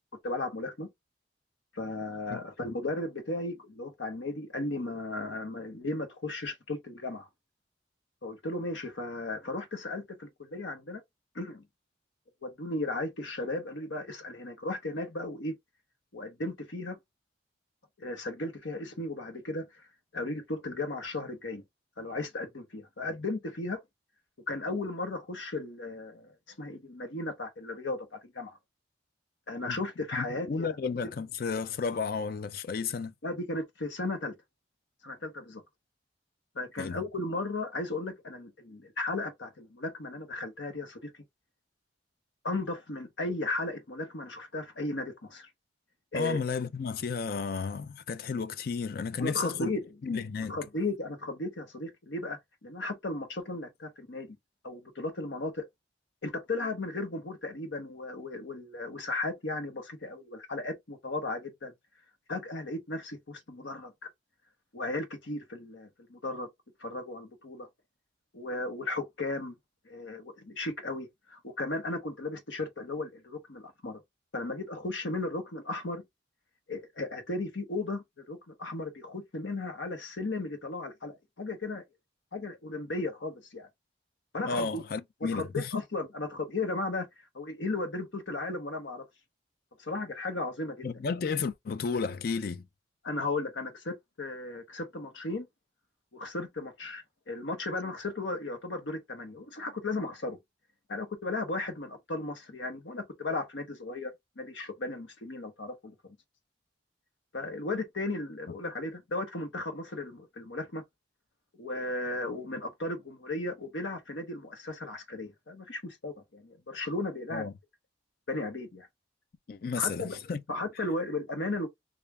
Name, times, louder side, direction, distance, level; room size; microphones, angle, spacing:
voice 1, 0.2-0.9 1.7-7.3 8.2-11.0 11.3-11.6 12.4-15.5 16.1-17.0 18.0-19.8 20.1-21.6 22.0-23.8 24.5-28.6 29.5-30.8 33.2-34.3 35.0-35.6 36.5-41.1 42.4-45.5 46.1-46.4 49.2-49.8 50.5-54.4 54.6-55.6 56.2-61.7 62.3-64.1 64.7-66.5 66.8-67.7 68.3-69.5 69.9-74.0 74.3-76.0 76.7-81.8 82.3-83.7 84.3-84.8 85.3-87.1 87.3-89.0 89.8-91.1 93.0-95.5 96.1-100.4 100.9-105.9 107.3-110.8 111.6-117.5 118.3-118.9 119.7-120.2 120.5-121.7, left 2 dB, 90° left, 1.0 m, -35 dB
voice 2, 30.1-33.1 36.8-37.0 46.1-49.7 50.0-50.6 84.4-85.8 90.8-92.7 117.3-117.5 119.5-120.4, left 5 dB, 50° left, 0.4 m, -32 dB
3.5 x 2.4 x 3.2 m
head